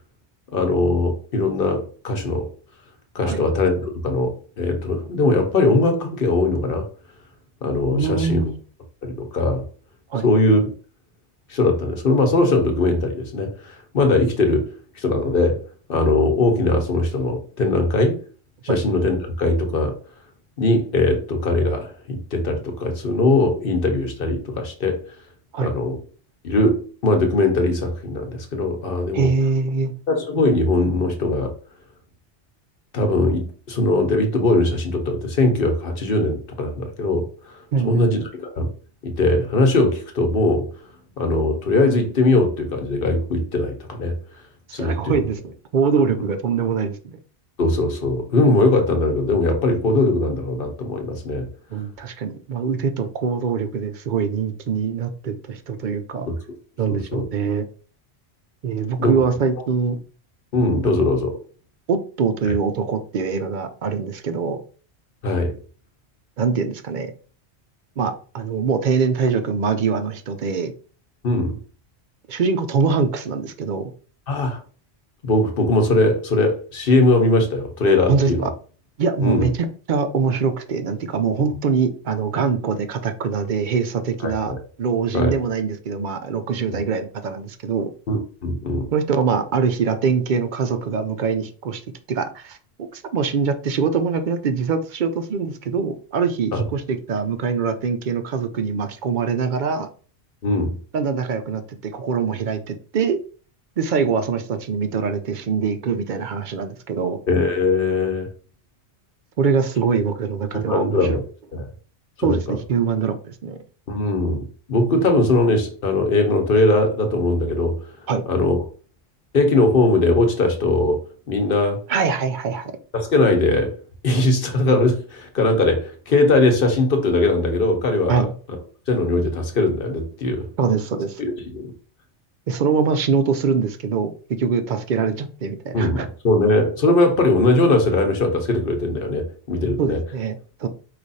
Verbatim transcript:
あのいろんな歌手の歌手とかタレントとかの、えーと、でもやっぱり音楽関係が多いのかな。あの写真だったりとか、そういう人だったんです。それまあその人のドキュメンタリーですね。まだ生きてる人なので、あの大きなその人の展覧会、写真の展覧会とかに、えー、と彼が行ってたりとかするのをインタビューしたりとかして、はい、あのいる、まあ、ドキュメンタリー作品なんですけど、あでも、えー、すごい日本の人が多分そのデビッド・ボーイの写真撮ったのってせんきゅうひゃくはちじゅうねんとかなんだけど、うん、そんな時代からいて、話を聞くともうあのとりあえず行ってみようっていう感じで外国行ってないとかね。すごいですね。行動力がとんでもないですね。そうそうそう。運も良かったんだけど、でもやっぱり行動力なんだろうなと思いますね。うん、確かに、まあ、腕と行動力ですごい人気になっていった人というか、なんでしょうね。えー、僕は最近、うん、どうぞどうぞ。オットーという男っていう映画があるんですけど、はい。なんていうんですかね。まあ、あの、もう定年退職間際の人で、うん。主人公トム・ハンクスなんですけど、ああ、僕、僕もそれ、それ、シーエム を見ましたよ、トレーラーっていうのは。いや、もうめちゃくちゃ面白くて、なんていうか、もう本当に、あの、頑固で堅くなで、閉鎖的な老人でもないんですけど、まあ、ろくじゅう代ぐらいの方なんですけど、うんうんうん、この人は、まあ、ある日、ラテン系の家族が迎えに引っ越してきて、か、奥さんも死んじゃって仕事もなくなって自殺しようとするんですけど、ある日、引っ越してきた向かいのラテン系の家族に巻き込まれながら、うん、だんだん仲良くなってって、心も開いてって、で、最後はその人たちに見取られて死んでいくみたいな話なんですけど、えー、それがすごい僕の中では面白い。そうですね、ヒューマンドラマですね。うん、僕、多分そのね、あの映画のトレーラーだと思うんだけど、はい、あの駅のホームで落ちた人をみんな、はいはいはいはい、助けないで、インスタかなんかで、携帯で写真撮ってるだけなんだけど、彼は、はい、線路に置いて助けるんだよねっていう。そうです、そうです。でそのまま死のうとするんですけど、結局助けられちゃってみたいな。うん、そうね。それもやっぱり同じような世代の人は助けてくれてるんだよね。見てるとね。そうですね。と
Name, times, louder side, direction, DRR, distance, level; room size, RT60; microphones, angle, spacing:
voice 1, 0.5-2.5 3.1-6.9 7.6-8.4 9.0-9.6 10.2-10.6 11.5-14.7 15.0-15.6 15.9-18.2 18.6-20.0 20.6-25.0 25.6-26.0 26.4-29.3 30.1-31.5 32.9-37.3 37.8-38.7 39.0-40.7 41.2-44.2 44.7-45.2 47.6-51.5 56.3-56.6 56.9-57.3 59.0-59.1 60.5-61.3 65.2-65.5 71.2-71.6 74.3-74.6 75.2-78.5 79.2-79.5 84.2-84.6 85.1-85.3 86.7-86.8 88.1-88.9 96.5-96.6 100.4-100.8 107.3-108.3 110.5-111.3 111.5-111.6 112.2-112.3 113.9-117.8 118.3-118.6 119.3-121.0 121.3-121.8 122.9-123.7 124.0-128.3 128.9-130.4 131.5-131.7 135.7-140.0, left 2 dB, 55° left, 5 dB, 1.1 m, -20 dB
voice 2, 7.9-8.6 10.1-10.3 18.7-18.8 25.5-25.7 29.1-29.9 37.7-38.1 44.7-47.2 51.7-56.3 56.8-57.7 58.6-60.0 60.8-61.1 61.9-64.6 66.4-67.1 68.0-70.7 72.3-73.9 78.1-78.5 79.0-79.5 79.9-84.5 84.8-87.9 88.9-91.8 92.1-92.6 92.9-99.9 100.9-103.2 103.8-107.2 109.4-111.2 112.2-113.6 118.1-118.2 121.9-122.7 128.1-128.3 130.6-131.2 132.5-136.1 139.8-140.7, right 5 dB, 55° right, 8 dB, 0.6 m, -23 dB
4.8 x 2.5 x 4.0 m, 0.39 s
omnidirectional pair, 1.1 m